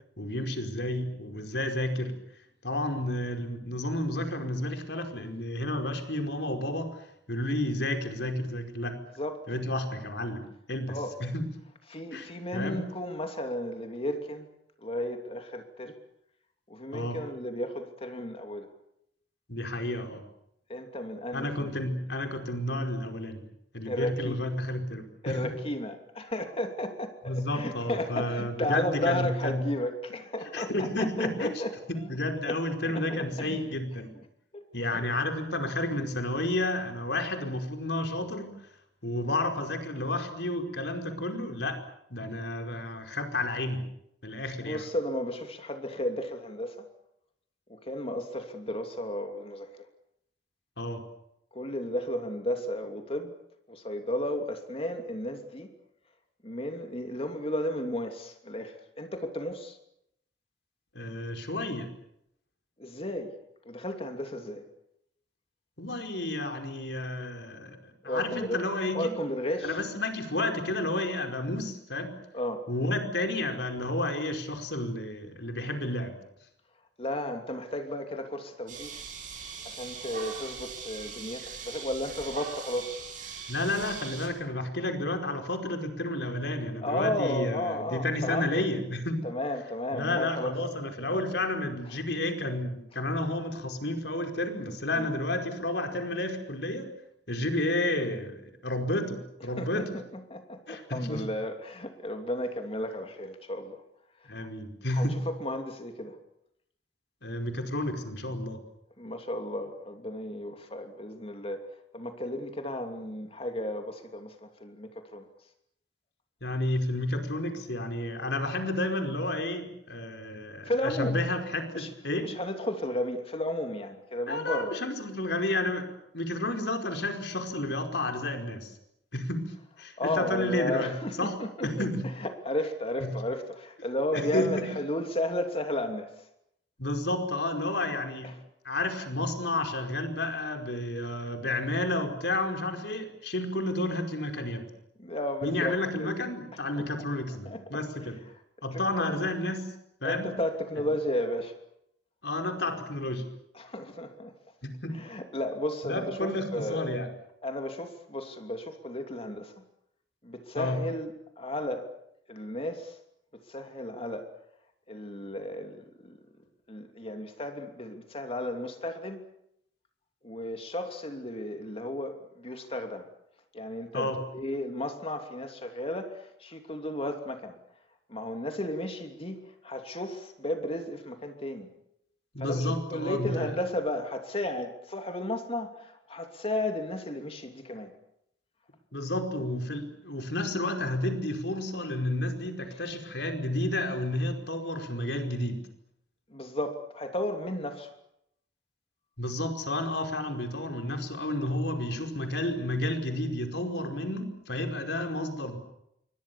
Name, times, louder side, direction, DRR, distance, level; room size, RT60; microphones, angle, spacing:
voice 1, 0.2-2.1 2.6-6.9 7.3-8.9 9.5-10.4 10.7-11.5 12.1-12.8 16.9-17.2 19.5-20.2 21.3-23.5 23.7-25.6 27.3-29.6 30.5-31.5 31.9-34.1 34.7-38.5 39.0-41.8 42.1-43.8 44.2-44.8 50.8-51.0 60.9-61.9 65.8-69.1 69.6-72.1 72.7-76.2 83.5-89.3 89.9-96.9 97.3-99.9 100.7-101.2 104.3-105.2 107.2-108.6 116.4-122.3 124.3-125.9 126.1-128.7 129.1-129.5 129.8-130.9 131.2-131.3 131.6-132.0 133.0-133.1 134.1-134.7 136.8-138.3 138.6-144.6 145.4-148.2 148.6-149.6 150.0-150.3 152.2-153.2 154.6-154.9 155.8-157.1 160.5-160.8 173.9-174.2 182.3-183.5 188.9-195.6 199.2-205.6, left 1 dB, 80° left, 6 dB, 5.0 m, -31 dB
voice 2, 11.9-14.5 14.8-15.9 16.7-18.7 20.7-21.7 23.9-24.4 25.2-31.8 32.4-32.6 32.8-33.6 34.5-35.1 44.6-46.9 47.7-49.8 51.5-53.3 53.7-55.7 56.4-59.8 62.8-63.3 63.6-64.6 68.0-68.6 68.9-69.8 72.3-72.6 77.0-79.0 79.6-83.0 86.8-88.6 89.2-90.5 94.9-95.1 99.6-103.8 104.4-104.5 104.9-106.2 109.0-111.6 111.9-115.3 120.6-121.2 121.7-121.9 122.2-124.8 130.0-131.9 132.2-136.1 138.2-138.3 145.0-146.1 146.8-146.9 147.4-147.8 148.7-149.2 150.0-151.6 153.5-154.3 154.9-157.0 157.4-159.6 160.2-161.9 162.3-163.0 163.5-164.3 164.9-166.2 166.7-169.2 170.2-173.1 173.5-177.6 178.1-181.7 182.4-187.9 192.7-192.8 196.3-197.9, left 1 dB, 35° left, 6 dB, 2.9 m, -34 dB
sound 1, 78.7-84.3, right 6 dB, 50° right, 7.8 m, -41 dB
28.0 x 24.0 x 7.1 m, 0.76 s
head